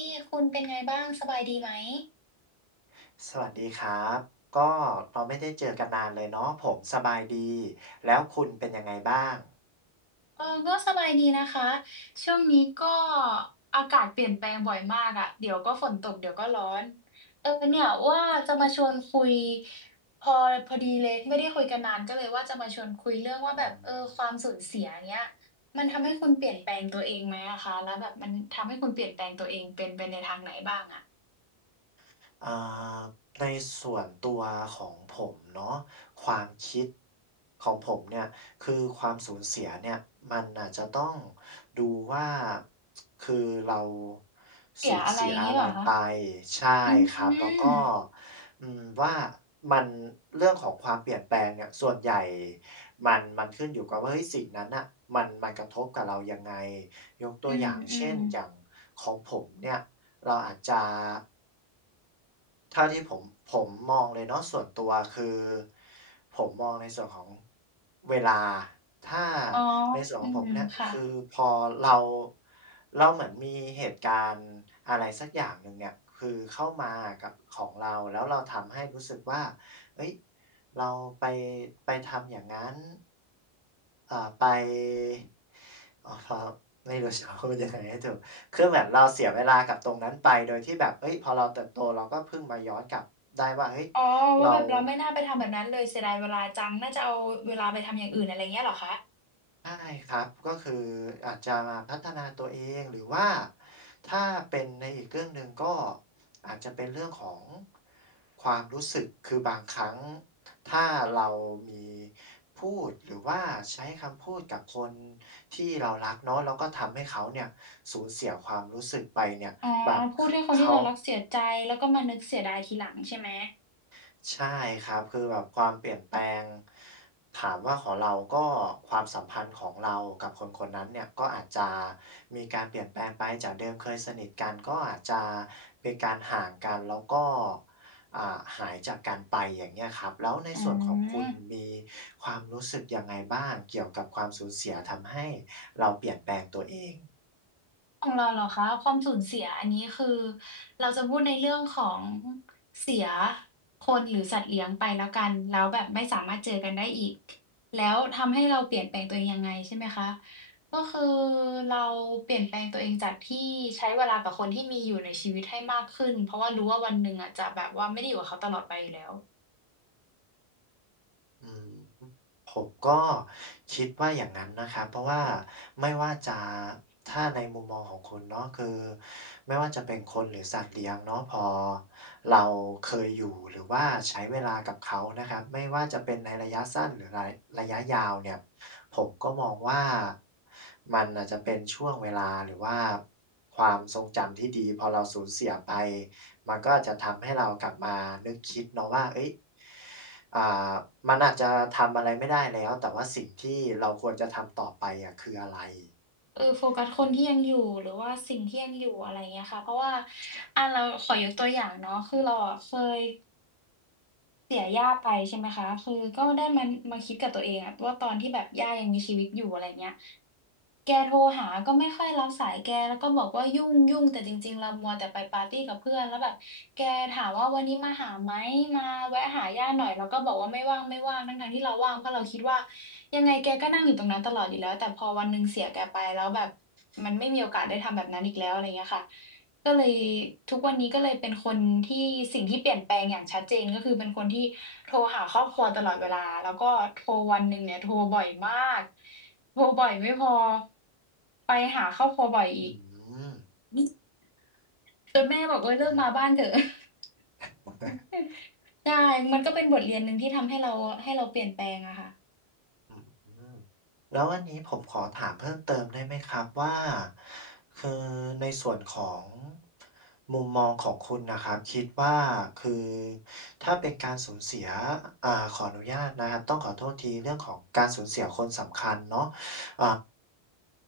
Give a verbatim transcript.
นี่คุณเป็นไงบ้างสบายดีไหมสวัสดีครับก็เราไม่ได้เจอกันนานเลยเนาะผมสบายดีแล้วคุณเป็นยังไงบ้างเออก็สบายดีนะคะช่วงนี้ก็อากาศเปลี่ยนแปลงบ่อยมากอะเดี๋ยวก็ฝนตกเดี๋ยวก็ร้อนเออเนี่ยว่าจะมาชวนคุยพอพอดีเลยไม่ได้คุยกันนานก็เลยว่าจะมาชวนคุยเรื่องว่าแบบเออความสูญเสียเงี้ยมันทำให้คุณเปลี่ยนแปลงตัวเองไหมอะคะแล้วแบบมันทำให้คุณเปลี่ยนแปลงตัวเองเป็นไปในทางไหนบ้างอะอ่าในส่วนตัวของผมเนาะความคิดของผมเนี่ยคือความสูญเสียเนี่ยมันอาจจะต้องดูว่าคือเราเสีสูญยอะไรอย่างงี้เสียอะไรเหรอคะไปใช่อืครับแล้วก็มอืมว่ามันเรื่องของความเปลี่ยนแปลงเนี่ยส่วนใหญ่มันมันขึ้นอยู่กับว่าเฮ้ยสิ่งนั้นน่ะมันมันกระทบกับเรายังไงยกตัอืวอย่างเช่นมๆอย่างของผมเนี่ยเราอาจจะ เท่าที่ผมผมมองเลยเนาะส่วนตัวคือผมมองในส่วนของเวลาถ้าอ๋อในส่วนขอืมองผมเนี่ยค่ะคือพอเราเราเหมือนมีเหตุการณ์อะไรสักอย่างหนึ่งเนี่ยคือเข้ามากับของเราแล้วเราทำให้รู้สึกว่าเฮ้ยเราไปไปทำอย่างงั้นอ่าไปอ๋อพอไม่รู้จะพูดยังไงให้ถูก คือเหมือนเราเสียเวลากับตรงนั้นไปโดยที่แบบเฮ้ยพอเราเติบโตเราก็เพิ่งมาย้อนกลับได้ว่าเฮ้ยอ๋อว่าเราแบบเราไม่น่าไปทำแบบนั้นเลยเสียดายเวลาจังน่าจะเอาเวลาไปทำอย่างอื่นอะไรเงี้ยเหรอคะใช่ครับก็คืออาจจะมาพัฒนาตัวเองหรือว่าถ้าเป็นในอีกเรื่องหนึ่งก็อาจจะเป็นเรื่องของความรู้สึกคือบางครั้งถ้าเรามีพูดหรือว่าใช้คำพูดกับคนที่เรารักเนาะแล้วก็ทำให้เขาเนี่ยสูญเสียความรู้สึกไปเนี่ยอ๋อแบบพูดให้คนที่เขา เรารักเสียใจแล้วก็มานึกเสียดายทีหลังใช่ไหมใช่ครับคือแบบความเปลี่ยนแปลงถามว่าของเราก็ความสัมพันธ์ของเรากับคนคนนั้นเนี่ยก็อาจจะมีการเปลี่ยนแปลงไปจากเดิมเคยสนิทกันก็อาจจะเป็นการห่างกันแล้วก็อ่าหายจากกันไปอย่างเงี้ยครับแล้วในอืส่วนของคุณม มีความรู้สึกยังไงบ้างเกี่ยวกับความสูญเสียทำให้เราเปลี่ยนแปลงตัวเองของเราเหรอคะความสูญเสียอันนี้คือเราจะพูดในเรื่องของเสียคนหรือสัตว์เลี้ยงไปแล้วกันแล้วแบบไม่สามารถเจอกันได้อีกแล้วทำให้เราเปลี่ยนแปลงตัวเองยังไงใช่ไหมคะก็คือเราเปลี่ยนแปลงตัวเองจากที่ใช้เวลากับคนที่มีอยู่ในชีวิตให้มากขึ้นเพราะว่ารู้ว่าวันหนึ่งอะจะแบบว่าไม่ได้อยู่กับเขาตลอดไปอยู่แล้วอืม ผมก็คิดว่าอย่างนั้นนะครับเพราะว่าไม่ว่าจะถ้าในมุมมองของคุณเนาะคือไม่ว่าจะเป็นคนหรือสัตว์เลี้ยงเนาะพอเราเคยอยู่หรือว่าใช้เวลากับเขานะครับไม่ว่าจะเป็นในระยะสั้นหรือระระยะยาวเนี่ยผมก็มองว่ามันอาจจะเป็นช่วงเวลาหรือว่าความทรงจำที่ดีพอเราสูญเสียไปมันก็อาจจะทำให้เรากลับมานึกคิดเนาะว่าเฮ้ย อ่ามันอาจจะทำอะไรไม่ได้แล้วแต่ว่าสิ่งที่เราควรจะทำต่อไปอะคืออะไรเออโฟกัสคนที่ยังอยู่หรือว่าสิ่งที่ยังอยู่อะไรอย่างเงี้ยค่ะเพราะว่าอาเราขอยกตัวอย่างเนาะคือเราอะเคย เสียย่าไปใช่ไหมคะคือก็ได้มามาคิดกับตัวเองอะว่าตอนที่แบบย่ายังมีชีวิตอยู่อะไรเงี้ยแกโทรหาก็ไม่ค่อยรับสายแกแล้วก็บอกว่ายุ่งๆแต่จริงๆเรามัวแต่ไปปาร์ตีกับเพื่อนแล้วแบบแกถามว่าวันนี้มาหาไหมมาแวะหาย่าหน่อยเราก็บอกว่าไม่ว่างๆทั้งๆที่เราว่างเพราะเราคิดว่ายังไงแกก็นั่งอยู่ตรงนั้นตลอดอยู่แล้วแต่พอวันหนึ่งเสียแกไปแล้วแบบมันไม่มีโอกาสได้ทำแบบนั้นอีกแล้วอะไรเงี้ยค่ะ ก็เลยทุกวันนี้ก็เลยเป็นคนที่สิ่งที่เปลี่ยนแปลงอย่างชัดเจนก็คือเป็นคนที่โทรหาครอบครัวตลอดเวลาแล้วก็โทรวันหนึ่งเนี่ยโทรบ่อยมากโทรบ่อยไม่พอไปหาครอบครัวบ่อยอือีกม จนแม่บอกว่าเลิกมาบ้านเถอะ ใช่มันก็เป็นบทเรียนหนึ่งที่ทำให้เราให้เราเปลี่ยนแปลงอะค่ะอืมแล้วอันนี้ผมขอถามเพิ่มเติมได้ไหมครับว่าคือในส่วนของมุมมองของคุณนะครับคิดว่าคือถ้าเป็นการสูญเสียอ่าขออนุญาตนะครับต้องขอโทษทีเรื่องของการสูญเสียคนสำคัญเนาะอ่า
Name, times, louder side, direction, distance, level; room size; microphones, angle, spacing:
voice 1, 0.0-2.0 10.4-19.9 20.2-25.3 25.7-31.0 44.8-45.9 46.9-47.8 57.5-58.3 69.5-71.0 93.9-99.0 119.6-123.5 140.5-141.4 148.0-152.4 152.7-153.4 153.8-157.1 157.7-169.2 206.4-213.1 214.5-220.1 220.9-236.5 237.0-239.4 239.6-249.3 249.6-250.6 251.5-252.7 253.7-253.9 255.1-256.8 257.9-258.5 258.8-262.1, left 1 dB, 30° left, 1.0 m, -28 dB
voice 2, 2.9-4.2 4.5-9.4 32.4-33.1 33.3-36.8 37.6-42.6 43.2-44.2 44.5-49.3 49.6-54.8 55.1-59.8 60.2-61.2 62.7-65.6 65.9-67.4 68.0-68.7 69.0-69.6 69.9-72.3 72.6-74.6 74.9-80.1 80.7-83.0 84.1-85.3 85.5-86.5 86.8-93.0 93.3-93.9 94.4-94.8 99.6-106.0 106.4-107.6 108.4-110.2 110.6-119.5 119.8-120.0 120.5-120.9 123.9-127.0 127.3-147.0 171.4-171.8 172.5-176.8 177.0-190.1 190.5-193.0 193.5-199.3 199.6-205.9 210.3-210.4 236.9-237.1 253.0-253.4 257.4-257.9 262.9-263.0 263.4-263.6 264.1-269.6 270.3-279.9, right 1 dB, 40° right, 1.5 m, -31 dB
5.0 x 3.5 x 2.6 m
omnidirectional pair, 1.1 m